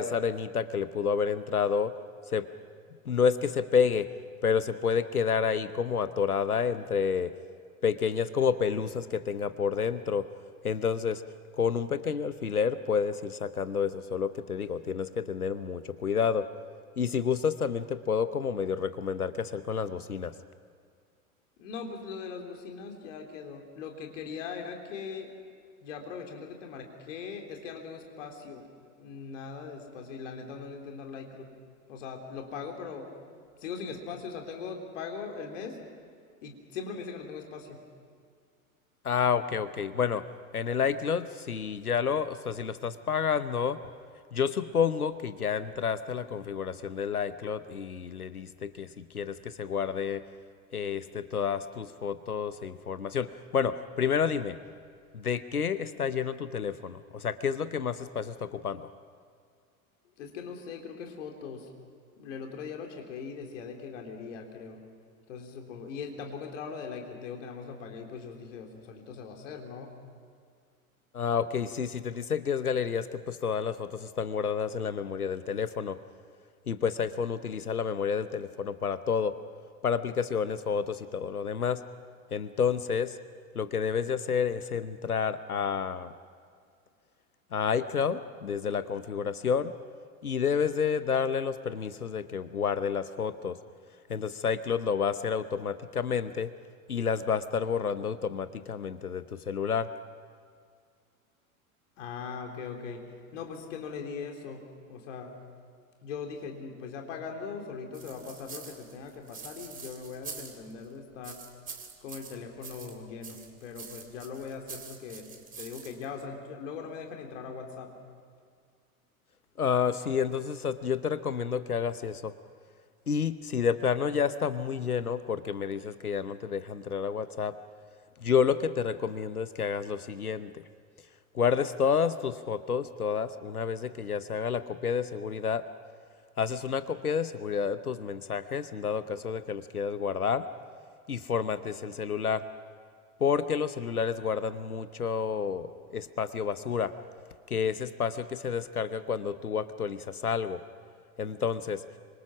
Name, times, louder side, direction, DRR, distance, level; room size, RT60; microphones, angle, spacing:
voice 1, 0.0-1.9 2.3-2.5 3.1-4.1 4.4-7.3 7.8-10.3 10.6-11.2 11.6-16.5 17.0-20.3 39.0-40.3 40.5-43.8 44.3-50.2 50.7-54.6 55.1-58.9 71.1-76.0 76.7-79.4 79.8-81.8 82.3-83.2 83.5-86.1 87.5-89.7 90.2-93.6 94.1-96.5 96.9-99.9 119.6-122.3 123.1-127.6 128.2-130.6 131.3-135.6 136.4-140.5 141.1-142.4 143.2-146.9 147.5-150.6 151.2-151.8, left 6 dB, 80° left, 14 dB, 0.9 m, -29 dB
voice 2, 21.6-25.3 25.8-28.7 29.0-31.5 31.9-33.1 33.6-35.8 36.4-37.8 60.2-61.7 62.2-64.8 65.3-69.9 102.0-103.1 103.3-104.6 104.9-105.4 106.0-111.4 112.0-115.3 115.6-117.9, left 5 dB, 55° left, 2 dB, 3.6 m, -40 dB
sound 1, 107.9-110.8 111.2-113.0 113.2-116.2, right 5 dB, 20° right, 3.1 m, -45 dB
26.5 x 24.5 x 6.3 m, 2.2 s
figure-of-eight pair, 85°, 43 cm